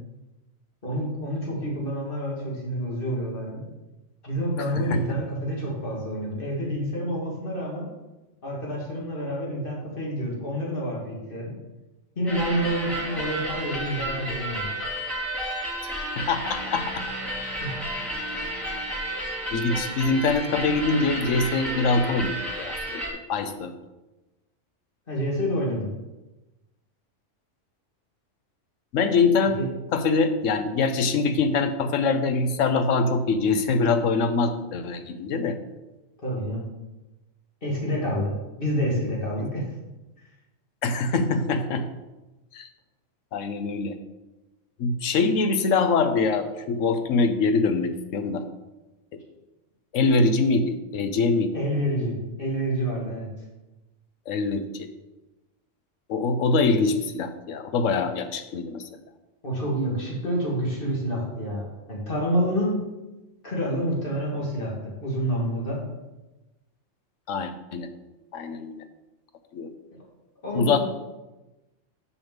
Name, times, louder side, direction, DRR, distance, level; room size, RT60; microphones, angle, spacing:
voice 1, 0.8-3.6 4.2-7.9 8.4-11.5 12.2-14.7 17.6-17.7 25.1-25.9 29.4-29.7 36.2-36.6 37.6-39.6 51.5-53.3 59.4-62.8 63.4-65.8 70.4-70.8, equal, 45° left, -3 dB, 2.5 m, -28 dB
sound 1, 12.3-23.1, right 1 dB, ahead, 2.5 m, -32 dB
voice 2, 16.3-17.0 19.5-23.0 23.3-23.7 28.9-29.6 29.9-35.6 40.8-41.8 42.5-42.7 43.3-44.0 44.8-48.4 49.9-51.5 54.3-54.9 56.1-58.8 67.3-67.9 68.3-68.8 69.5-69.7 70.5-70.8, left 4 dB, 85° left, 9 dB, 1.2 m, -24 dB
7.0 x 5.2 x 7.2 m, 1.1 s
omnidirectional pair, 1.3 m